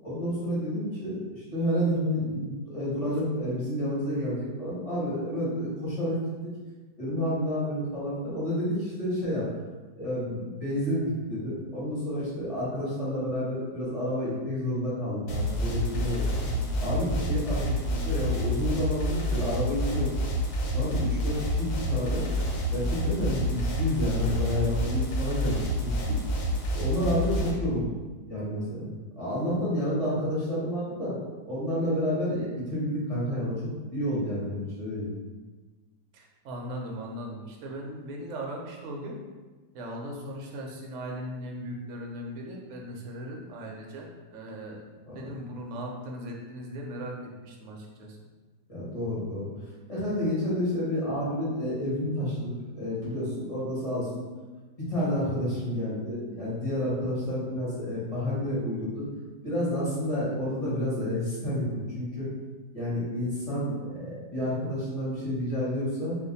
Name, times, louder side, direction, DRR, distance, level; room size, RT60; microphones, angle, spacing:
voice 1, 0.0-6.2 7.0-9.5 9.9-16.2 16.8-20.3 20.7-22.3 22.7-26.2 26.7-27.9 28.3-28.9 29.2-31.2 31.5-33.6 33.9-35.1 45.0-45.2 48.7-49.5 49.9-54.2 54.8-59.0 59.4-62.3 62.7-66.2, equal, 25° left, -11 dB, 1.0 m, -30 dB
sound 1, 15.3-27.5, equal, 70° left, 1.1 m, -28 dB
voice 2, 16.3-16.9 29.3-29.6 36.1-39.2 39.7-44.8 45.1-48.2, equal, 65° right, 0 dB, 0.8 m, -38 dB
2.6 x 2.4 x 3.9 m, 1.3 s
omnidirectional pair, 1.8 m